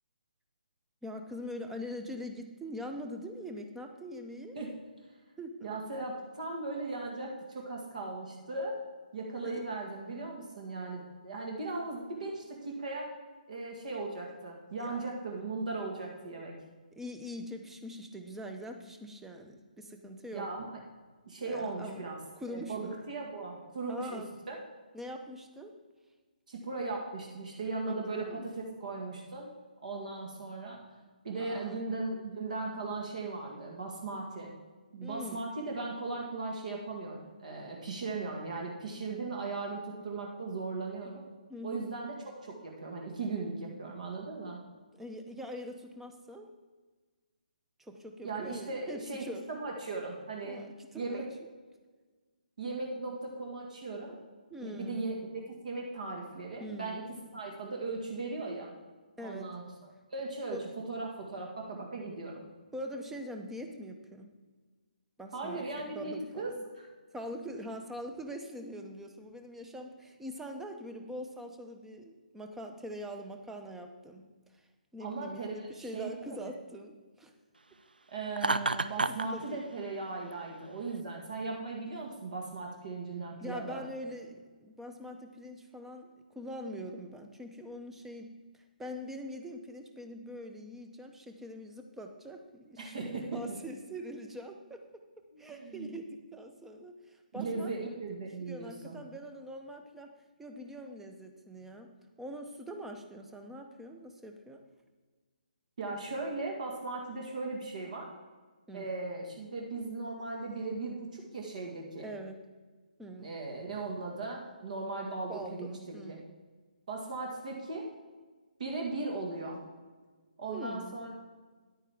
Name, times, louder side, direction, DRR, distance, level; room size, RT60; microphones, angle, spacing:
voice 1, 1.0-4.6 5.4-5.7 9.4-9.7 14.8-15.1 16.9-20.5 21.5-22.1 22.4-23.0 23.9-24.3 24.9-25.8 27.9-28.6 31.4-31.8 35.0-35.4 41.5-41.9 44.9-46.5 47.8-49.5 50.4-51.2 54.5-55.1 56.6-57.0 59.2-59.6 60.5-60.7 62.7-64.3 65.2-66.6 67.1-74.7 74.9-77.3 79.1-79.6 83.4-98.0 98.4-100.1 100.4-104.6 108.7-108.9 112.0-112.4 113.0-113.3 115.3-116.2 120.5-121.1, equal, 5° right, 5 dB, 0.7 m, -43 dB
voice 2, 5.6-8.8 9.1-13.1 13.5-16.6 20.3-20.8 21.3-22.2 22.5-24.2 24.5-24.6 26.5-29.5 29.8-30.8 31.2-34.5 34.9-41.2 41.6-42.1 42.4-44.6 48.2-50.6 51.0-51.3 52.6-54.2 54.6-57.0 57.3-58.7 59.2-59.6 60.1-62.5 65.3-66.5 66.8-66.9 75.0-75.6 75.9-76.5 78.1-83.8 92.8-93.6 95.3-95.9 97.3-99.0 105.8-108.1 108.7-112.1 113.2-116.2 116.9-117.9 118.6-119.6 120.4-121.1, right 3 dB, 55° right, 0 dB, 1.8 m, -38 dB
Laughter, 78.4-79.3, right 3 dB, 90° right, 0.4 m, -29 dB
9.9 x 9.1 x 3.5 m, 1.4 s
figure-of-eight pair, 145°, 5 cm